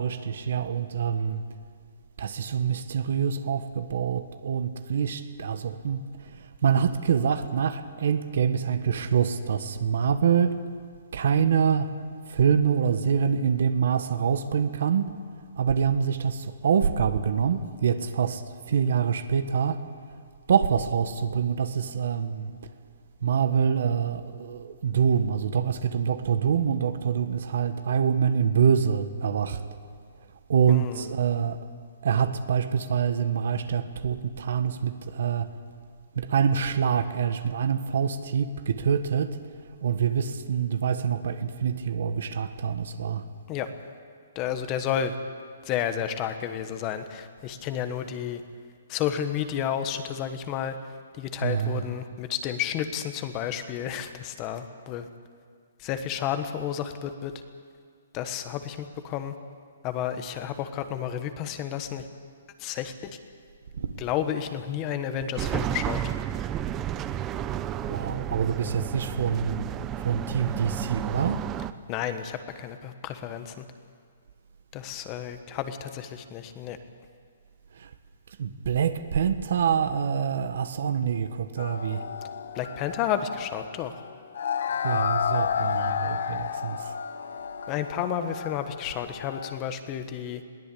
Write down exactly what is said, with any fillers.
Richtig, ja, und ähm, das ist so mysteriös aufgebaut und richtig, also man hat gesagt, nach Endgame ist eigentlich Schluss, dass Marvel keine Filme oder Serien in dem Maße rausbringen kann, aber die haben sich das zur Aufgabe genommen, jetzt fast vier Jahre später, doch was rauszubringen, und das ist ähm, Marvel äh, Doom, also es geht um Doktor Doom, und Doktor Doom ist halt Iron Man im Böse erwacht. Und äh, er hat beispielsweise im Bereich der toten Thanos mit, äh, mit einem Schlag, ehrlich, mit einem Fausthieb getötet. Und wir wissen, du weißt ja noch bei Infinity War, wie stark Thanos war. Ja, der, also der soll sehr, sehr stark gewesen sein. Ich kenne ja nur die Social-Media-Ausschnitte, sage ich mal, die geteilt ja. wurden, mit dem Schnipsen zum Beispiel, dass da wohl sehr viel Schaden verursacht wird. wird. Das habe ich mitbekommen. Aber ich habe auch gerade nochmal Revue passieren lassen. Ich, tatsächlich glaube ich noch nie einen Avengers-Film geschaut. Aber du bist jetzt nicht von, von Team D C, oder? Nein, ich habe da keine Präferenzen. Das äh, habe ich tatsächlich nicht, nee. Black Panther äh, hast du auch noch nie geguckt, oder wie? Black Panther habe ich geschaut, doch. Ja, so von Marvel wenigstens. Ein paar Marvel-Filme habe ich geschaut. Ich habe zum Beispiel die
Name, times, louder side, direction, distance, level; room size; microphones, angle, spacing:
voice 1, 0.0-1.4 2.2-10.6 11.1-11.9 12.2-15.2 15.5-19.8 20.5-22.6 23.2-29.6 30.5-31.6 32.0-35.5 36.1-43.2 51.4-51.8 63.7-64.0 67.8-69.7 70.0-71.5 77.7-77.9 78.4-82.0 84.8-87.0, right 7 dB, 65° right, 1.4 m, -26 dB
voice 2, 30.7-31.0 43.5-43.7 44.3-45.1 45.6-48.4 48.9-50.8 51.1-55.1 55.8-57.3 58.1-59.3 59.8-62.0 62.6-63.2 64.0-66.1 71.9-73.6 74.7-76.8 82.5-83.9 87.7-90.4, left 9 dB, 25° left, 1.3 m, -31 dB
sound 1, 65.4-71.7, right 11 dB, 20° right, 0.6 m, -32 dB
sound 2, 81.6-89.6, left 8 dB, 65° left, 1.1 m, -31 dB
21.5 x 17.0 x 8.5 m
hypercardioid pair, 160°, 0 cm